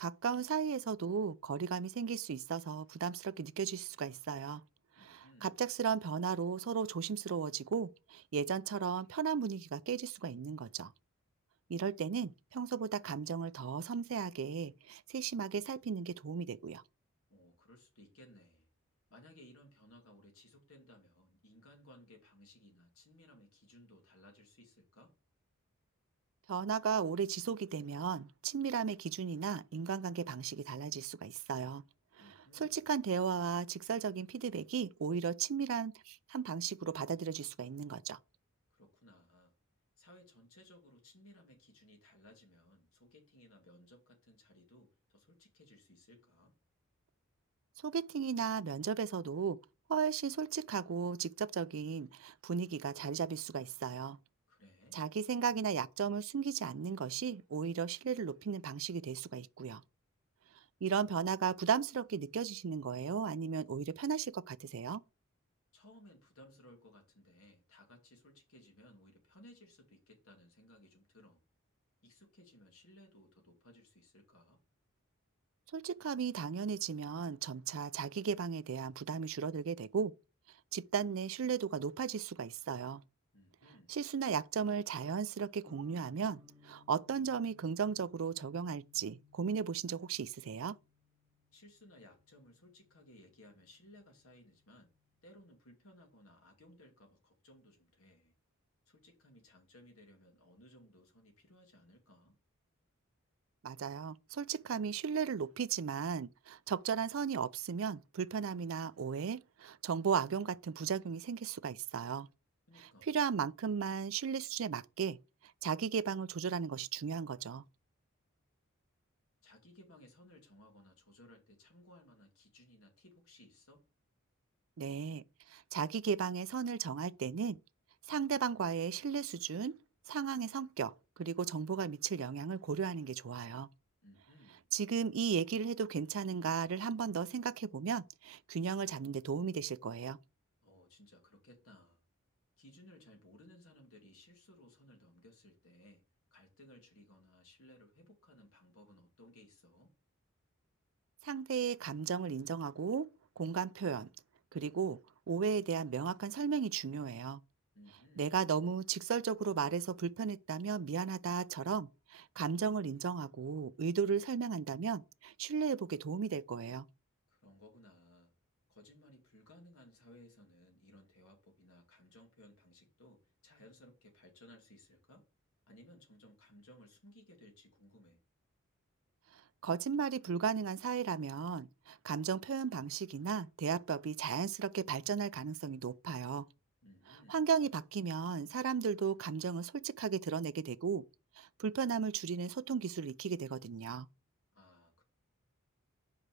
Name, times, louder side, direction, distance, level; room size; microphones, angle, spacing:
voice 1, 0.0-4.6 5.0-10.9 11.7-16.8 26.5-31.8 32.3-38.2 47.8-49.6 49.9-54.2 54.9-59.8 60.8-65.0 75.7-80.1 80.7-83.0 83.9-90.8 103.6-112.3 113.1-115.2 115.6-117.6 124.8-125.2 125.5-127.6 128.1-129.7 130.1-133.7 134.7-140.2 151.2-153.1 153.4-154.1 154.5-155.0 155.3-157.4 158.2-166.9 179.6-186.5 187.3-191.0 191.4-194.1, right 6 dB, 70° right, 0.4 m, -35 dB
voice 2, 5.0-5.6 17.3-18.7 19.1-25.1 32.2-32.8 38.7-39.5 40.0-46.5 54.5-55.0 65.7-71.4 72.0-74.6 83.3-84.0 91.5-94.9 95.2-98.3 98.9-102.4 112.7-113.1 119.4-123.8 134.0-134.7 140.6-142.0 142.6-146.0 146.3-149.9 157.7-158.4 167.3-168.3 168.7-175.2 175.7-178.2 186.8-187.5 194.5-195.0, left 1 dB, 80° left, 2.6 m, -60 dB
sound 1, 85.7-95.4, left 4 dB, 20° right, 0.9 m, -66 dB
5.5 x 5.0 x 6.1 m
head